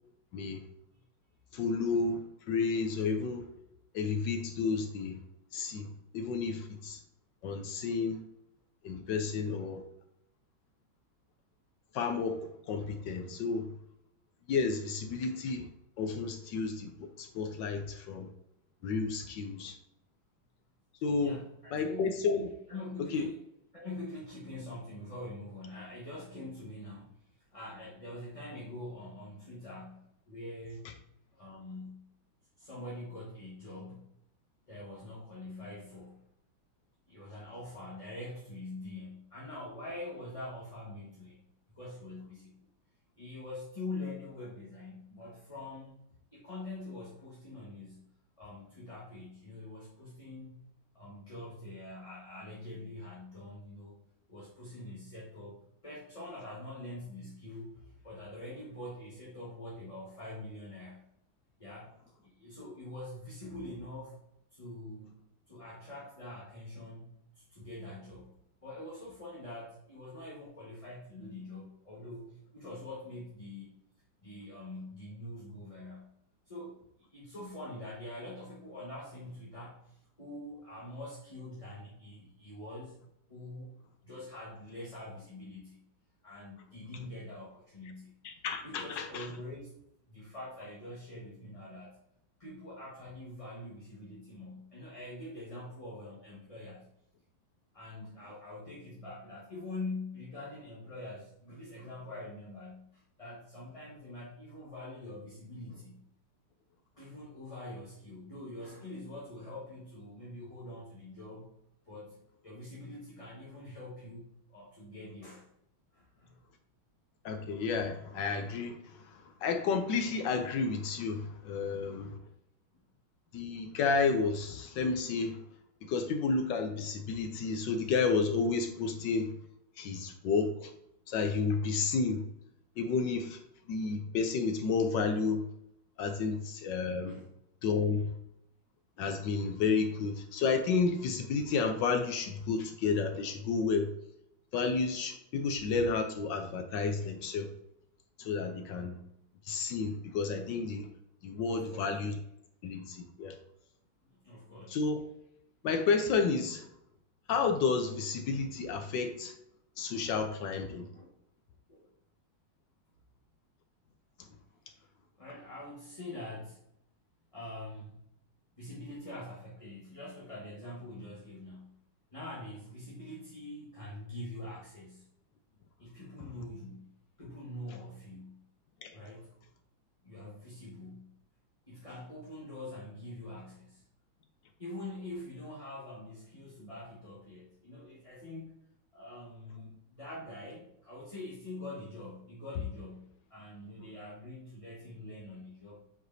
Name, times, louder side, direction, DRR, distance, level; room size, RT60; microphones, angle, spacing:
voice 1, 0.3-0.6 1.5-3.5 3.9-5.2 5.5-5.9 6.1-7.0 7.4-8.2 8.8-9.8 11.9-13.7 14.5-15.7 16.0-18.3 18.8-19.8 21.0-21.4 21.7-22.5 23.1-23.3 88.2-89.3 117.2-118.8 119.4-122.2 123.3-125.4 125.8-129.3 129.8-130.7 131.1-132.2 132.8-133.4 133.7-135.5 136.0-137.2 137.6-138.1 139.0-143.9 144.5-147.5 148.2-149.0 149.5-150.9 151.2-152.1 152.6-153.4 154.7-155.0 155.6-156.7 157.3-159.3 159.8-160.9 178.8-178.9, left 4 dB, 70° left, 6 dB, 1.2 m, -31 dB
voice 2, 21.1-22.2 22.7-23.4 23.7-27.2 27.5-30.9 31.3-32.0 32.6-34.1 34.7-36.2 37.1-41.4 41.7-42.6 43.2-46.0 46.3-48.0 48.4-50.6 50.9-53.9 54.3-61.0 61.6-64.2 64.5-65.1 65.5-68.3 68.6-73.7 74.2-76.1 76.4-76.8 77.1-83.0 83.3-83.7 84.0-85.8 86.2-88.1 88.6-89.8 90.1-92.0 92.4-96.9 97.7-106.0 107.0-111.5 111.8-112.1 112.4-115.5 115.9-116.3 123.3-123.4 137.0-137.3 151.5-152.0 154.0-154.8 160.9-161.1 161.7-161.9 165.2-166.6 167.3-168.1 168.6-171.7 172.1-175.0 175.8-176.9 177.2-178.4 178.9-179.3 180.0-181.1 181.7-183.8 184.6-188.5 188.9-195.8, left 2 dB, 20° left, -7 dB, 1.2 m, -44 dB
7.9 x 4.6 x 2.7 m, 0.77 s
omnidirectional pair, 2.3 m